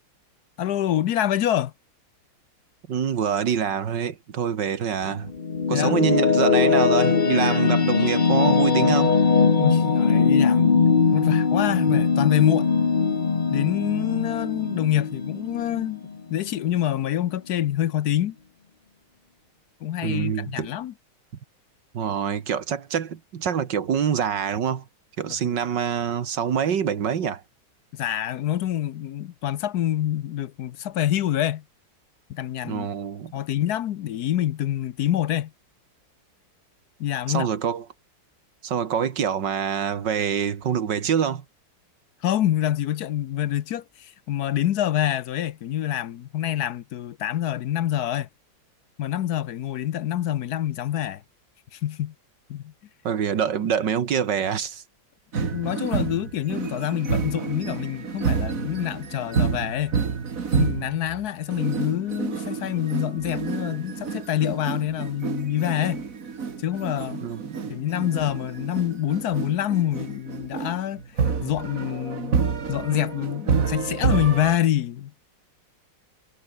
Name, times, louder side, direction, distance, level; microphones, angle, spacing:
voice 1, 0.6-1.7 5.7-6.0 9.6-10.8 11.1-12.7 13.5-16.0 16.3-18.4 19.8-20.9 25.4-25.6 27.9-31.6 32.3-32.9 33.3-35.5 37.0-37.5 42.2-48.3 49.0-51.2 51.7-52.1 52.5-52.7 55.4-60.0 60.5-66.1 66.6-67.2 67.7-72.4 72.7-75.3, left 12 dB, 65° left, 1.2 m, -26 dB
voice 2, 2.9-5.3 5.7-9.2 20.0-20.7 21.9-24.8 25.2-27.4 32.6-33.3 37.3-37.8 38.6-41.4 53.0-54.8 55.3-55.5 67.2-67.8, right 8 dB, 70° right, 2.1 m, -25 dB
sound 1, 5.0-16.3, left 5 dB, 30° left, 1.1 m, -21 dB
sound 2, 55.3-74.6, right 5 dB, 45° right, 2.2 m, -29 dB
omnidirectional pair, 2.0 m